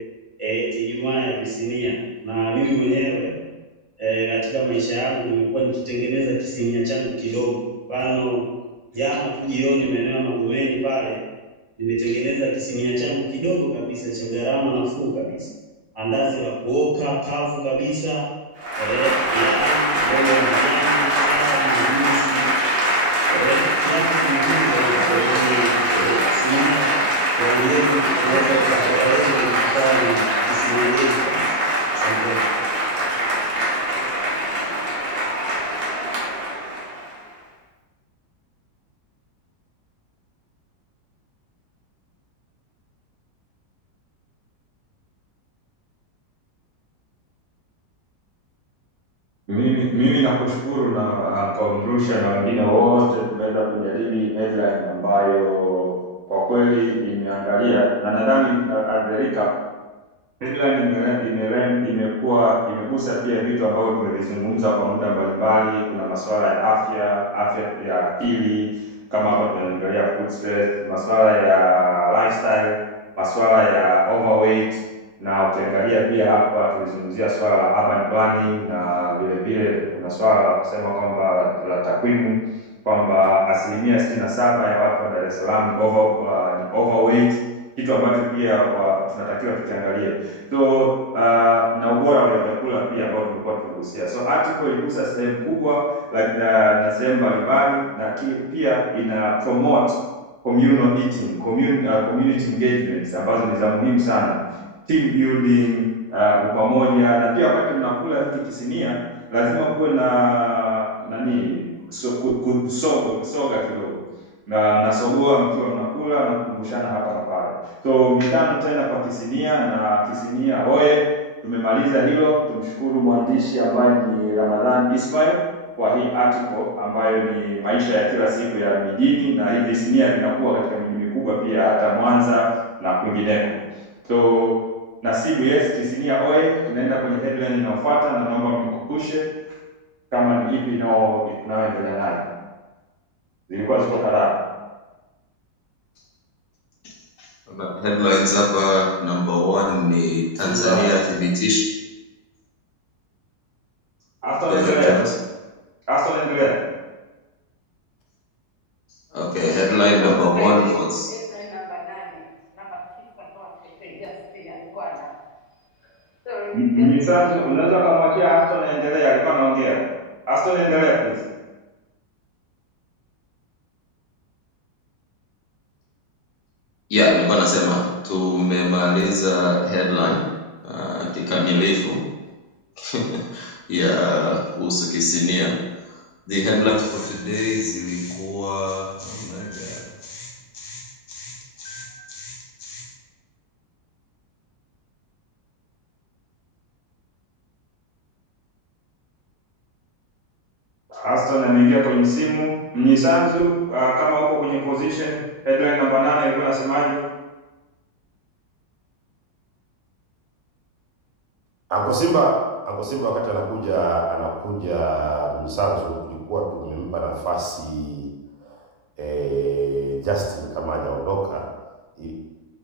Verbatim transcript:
eh, Ijumaa ya visinia. Na mimi mwenyewe eh, katika maisha yangu nimekuwa nikitengeneza kisinia changu kidogo. Mfano jana tu jioni maeneo ya Magomeni pale nimetengeneza kisinia changu kidogo kabisa cha gharama nafuu kabisa. Andazi la kuoka kavu kabisa, eh, mboga na nyama, Mimi mimi nakushukuru na kwa Mrusha na wengine wote tumeweza kujadili method ambayo kwa kweli imeangalia, na nadhani Angelica method imekuwa imegusa pia vitu ambavyo tumevizungumza kwa muda mbalimbali. Kuna masuala ya afya, afya ya akili, kama hapa tunaangalia food stress, masuala ya lifestyle, masuala ya overweight, na ukiangalia pia hapa tulizungumzia swala la urban planning, na vile vile kuna swala la kusema kwamba la takwimu kwamba asilimia sitini na saba ya watu wa Dar es Salaam ni over uh, ni overweight, kitu ambacho pia tunatakiwa tukiangalie. So uh, na ubora wa vyakula pia ambao tulikuwa tumegusia. So article iligusa sehemu kubwa like na, na sehemu mbalimbali, na pia ina promote communal eating, community, uh, community engagements ambazo ni za muhimu sana, team building, uh, upamoja, na pia wakati mnakula hiki kisinia lazima kuwe na nani so kusoga soga kidogo na nasogoa mkiwa mnakula na kukumbushana hapa na pale. So mitano tena kwa kisinia na kisinia hoye. Tumemaliza hilo. Tumshukuru mwandishi ambaye ni Ramadhan Ismail kwa hii article ambayo ni maisha ya kila siku ya mijini, na hivi kisinia vinakuwa katika miji mikubwa pia hata Mwanza na kwingineko. So Nasibu, yes, kisinia hoye. Tunaenda kwenye headline inayofuata, na naomba mnikumbushe kama ni ipi nao tunayoendelea nayo. Zilikuwa ziko kadhaa. Headlines hapa, number one ni Tanzania thibitisha. After endelea. After endelea. Okay, headline number one was Mimi unaweza kumwachia Aston endelea, alikuwa anaongea. Aston endelea please. Yeah, nilikuwa nasema tumemaliza headline uh, kikamilifu ya kuhusu kisinia. The headlines for today zilikuwa Aston ameingia kwenye simu. Mnisanzu, uh, kama uko kwenye position, headline number nane ilikuwa nasemaje? Anko Simba, Anko Simba wakati anakuja anakuja Mnisanzu tulikuwa tumempa nafasi eh Justin kama hajaondoka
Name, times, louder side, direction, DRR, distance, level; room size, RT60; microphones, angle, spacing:
voice 1, 0.4-2.0 2.2-3.3 4.0-8.4 8.9-11.2 11.8-15.5 15.9-18.2 18.8-22.5 23.3-26.9 27.4-31.6 32.0-32.4, right 2 dB, 30° right, -9 dB, 0.6 m, -23 dB
Applause / Crowd, 18.6-37.1, right 1 dB, 90° right, 0.5 m, -21 dB
voice 2, 49.5-55.9 56.3-59.5 60.4-68.7 69.1-72.8 73.2-74.8 75.2-82.4 82.8-87.4 87.8-95.8 96.1-99.9 100.4-104.4 104.9-109.0 109.3-114.0 114.5-117.5 117.8-121.0 121.4-125.4 125.8-132.5 132.8-133.4 134.1-134.5 135.0-139.2 140.1-142.2 143.5-144.3 154.2-154.9 155.9-156.6 166.5-169.8 170.3-171.2 200.9-207.0, equal, 60° right, -8 dB, 0.8 m, -20 dB
voice 3, 147.2-151.7 154.5-155.1 159.1-161.1 176.9-180.2 180.6-182.0 182.8-185.6 185.9-186.0 186.3-190.8 191.1-192.3 192.6-192.8, left 2 dB, 70° left, -2 dB, 1.1 m, -21 dB
voice 4, 150.4-150.9 211.7-218.1 218.4-218.6 219.0-221.5 222.0-222.1, right 3 dB, 75° right, 0 dB, 1.3 m, -24 dB
voice 5, 159.4-162.8 163.2-165.1 166.2-168.0, left 2 dB, 55° left, -4 dB, 1.0 m, -31 dB
3.2 x 2.5 x 3.4 m, 1.2 s
omnidirectional pair, 2.0 m